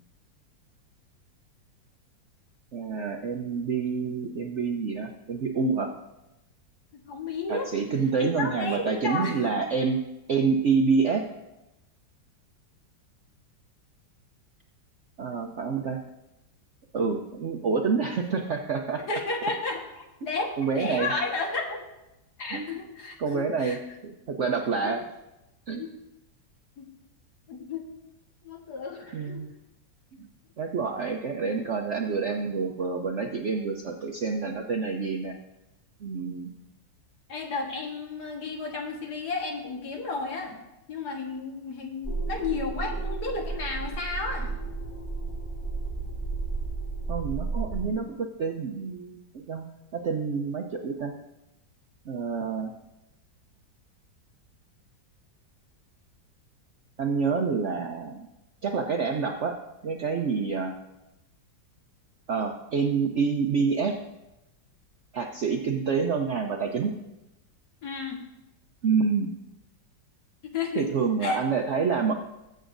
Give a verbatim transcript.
À, em đi em đi gì hả? Em đi u hả? Không Thạc biết. sĩ kinh tế ngân Nó hàng và tài biết chính rồi. là em em e bê ét. À, phải không ta? Ừ. Ủa tính ra Để con bé để hỏi này nữa. con bé này thật là độc lạ. Mắc cười. Ừ. Các loại các để em coi là anh vừa đang vừa vừa vừa nói chuyện với em vừa search thử xem là nó tên là gì nè. Ừ. Ê, đợt em ghi vô trong xê vê á, em cũng kiếm rồi á, nhưng mà hình, hình nó nhiều quá em không biết là cái nào là sao á. Không, nó có anh thấy nó có tên gì hay không? Nó tên mấy chữ ta? Ờ, anh nhớ là chắc là cái để em đọc á, cái cái gì à? Ờ, em e bê ét, thạc sĩ kinh tế ngân hàng và tài chính. Ừ. Ừm, thì thường là anh lại thấy là mật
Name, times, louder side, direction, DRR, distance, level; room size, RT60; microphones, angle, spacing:
voice 1, 2.7-5.9 7.5-10.0 10.3-11.2 15.2-16.0 16.9-19.1 20.6-21.1 22.5-22.7 23.2-25.1 25.7-25.9 29.1-29.5 30.2-30.3 30.6-35.3 36.0-36.5 47.1-49.6 49.9-51.1 52.1-52.7 57.0-58.3 58.6-59.6 59.8-60.8 62.3-64.0 65.1-66.9 68.8-69.3 70.8-72.1, right 5 dB, 60° right, 3 dB, 0.7 m, -27 dB
voice 2, 7.1-7.7 8.2-9.6 19.1-21.8 22.4-23.8 24.8-24.9 25.7-25.9 26.8-26.9 27.5-27.9 28.4-29.4 37.3-40.6 40.9-44.5 67.8-68.2 70.4-70.9 71.2-71.4, left 3 dB, 60° left, 1 dB, 2.0 m, -32 dB
sound 1, 42.0-47.9, right 3 dB, 15° left, 4.4 m, -33 dB
20.5 x 8.0 x 2.6 m, 0.94 s
omnidirectional pair, 2.0 m